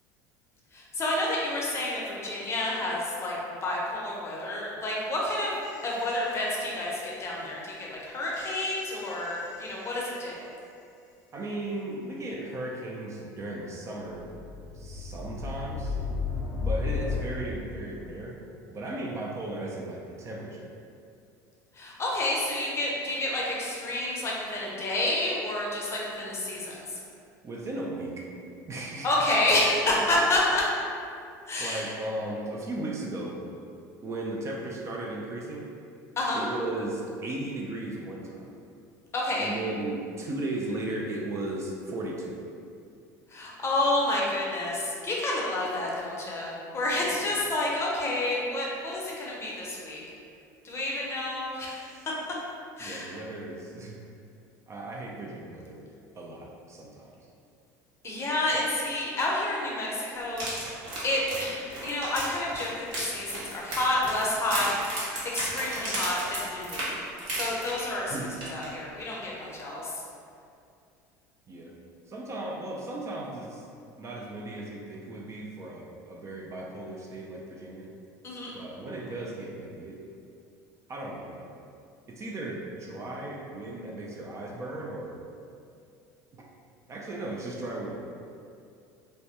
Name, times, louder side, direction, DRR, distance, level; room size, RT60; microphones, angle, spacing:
voice 1, 0.7-5.6 5.8-10.4 21.7-27.0 29.0-30.6 31.5-31.9 36.2-36.4 39.1-39.5 43.3-50.0 50.6-51.9 52.8-53.1 58.0-64.7 65.2-66.9 67.4-68.2 68.5-70.0 78.2-78.5, left 1 dB, 30° left, -4 dB, 0.6 m, -29 dB
sound 1, 5.6-6.7 8.3-10.1 14.1-17.2, left 4 dB, 75° left, 0.4 m, -35 dB
voice 2, 11.3-14.3 14.7-16.1 16.6-18.4 18.7-20.7 27.4-28.3 28.7-29.2 31.6-33.4 34.0-35.7 36.3-38.6 39.4-42.4 52.8-54.0 54.7-55.8 56.1-57.2 58.5-58.6 68.1-68.3 71.5-71.7 72.1-73.6 74.0-77.9 78.5-80.0 80.9-81.5 82.1-85.2 86.3-86.4 86.9-88.0, right 2 dB, 30° right, -2 dB, 0.3 m, -36 dB
sound 2, 60.3-68.1 68.4-68.7 69.0-69.1, right 1 dB, 60° right, 0.9 m, -34 dB
2.1 x 2.1 x 2.8 m, 2.5 s
supercardioid pair, 90°, 9 cm